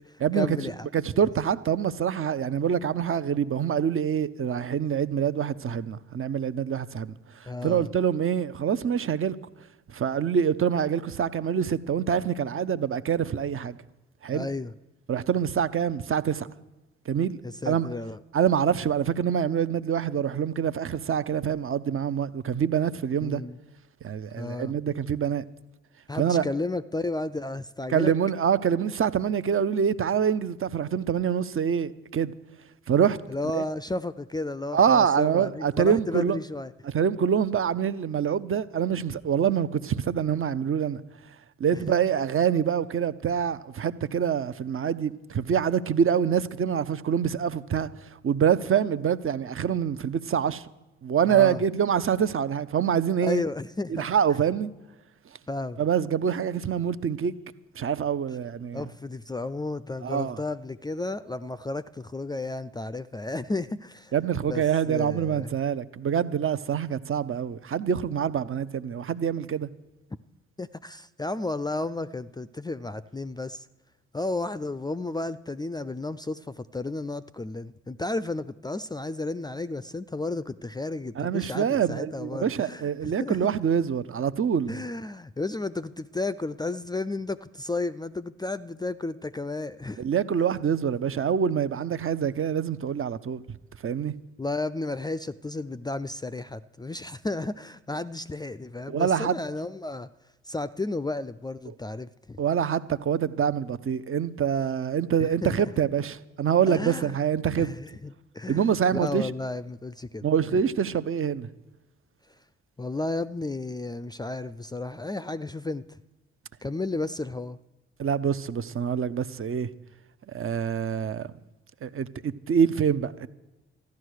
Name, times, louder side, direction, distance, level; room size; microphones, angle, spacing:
voice 1, 0.0-0.9 7.5-7.9 14.3-14.7 17.4-18.2 23.2-23.6 24.4-24.7 26.1-28.1 33.3-36.7 41.7-41.8 51.3-51.6 53.2-54.1 55.5-55.8 58.7-64.1 64.5-65.5 70.6-73.7 74.1-83.4 84.7-90.0 94.4-100.1 100.5-102.4 105.2-105.7 106.7-107.2 107.6-110.3 112.8-115.8 116.6-117.6, left 2 dB, 15° left, 0.5 m, -33 dB
voice 2, 0.9-7.1 7.6-9.3 9.9-13.8 14.2-14.5 15.1-16.5 17.1-17.4 17.7-17.9 18.3-23.4 24.0-25.4 26.1-26.4 27.9-32.3 32.9-33.2 33.5-33.6 34.7-36.4 36.8-41.0 41.6-47.9 48.2-50.6 51.0-53.4 53.9-54.7 55.8-57.3 57.8-58.9 60.0-60.4 64.1-69.7 81.2-84.8 90.0-93.4 93.8-94.1 98.9-99.4 102.4-107.7 108.5-109.3 110.2-111.5 118.0-119.7 120.3-121.3 121.8-123.3, right 8 dB, 40° right, 0.8 m, -25 dB
13.5 x 10.5 x 6.5 m
hypercardioid pair, 45°, 32 cm